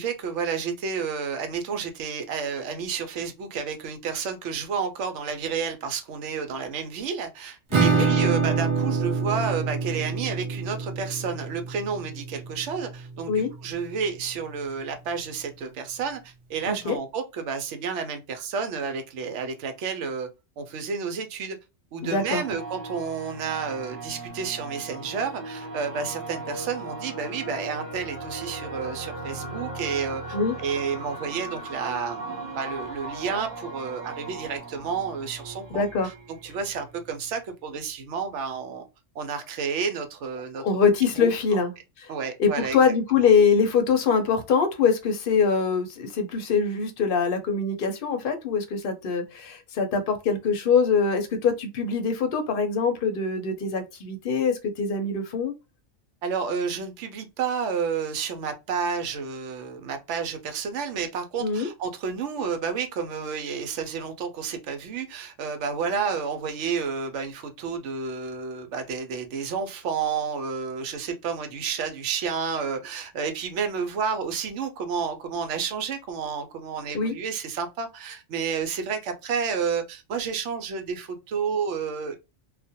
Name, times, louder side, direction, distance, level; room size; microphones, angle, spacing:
voice 1, 0.0-20.3 20.6-21.6 21.9-30.4 30.6-38.8 39.1-40.6 41.1-41.3 42.1-42.8 56.2-82.2, right 6 dB, 75° right, 0.9 m, -30 dB
voice 2, 7.7-8.1 13.3-13.5 16.9-17.0 22.0-22.4 30.3-30.5 35.7-36.1 40.6-41.7 42.0-42.1 42.4-55.5 61.4-61.7 76.9-77.1, left 5 dB, 55° left, 0.7 m, -23 dB
Acoustic guitar / Strum, 7.7-13.1, right 4 dB, 50° right, 0.3 m, -26 dB
sound 1, 22.0-37.4, right 2 dB, 35° right, 0.8 m, -38 dB
2.4 x 2.1 x 2.6 m
omnidirectional pair, 1.3 m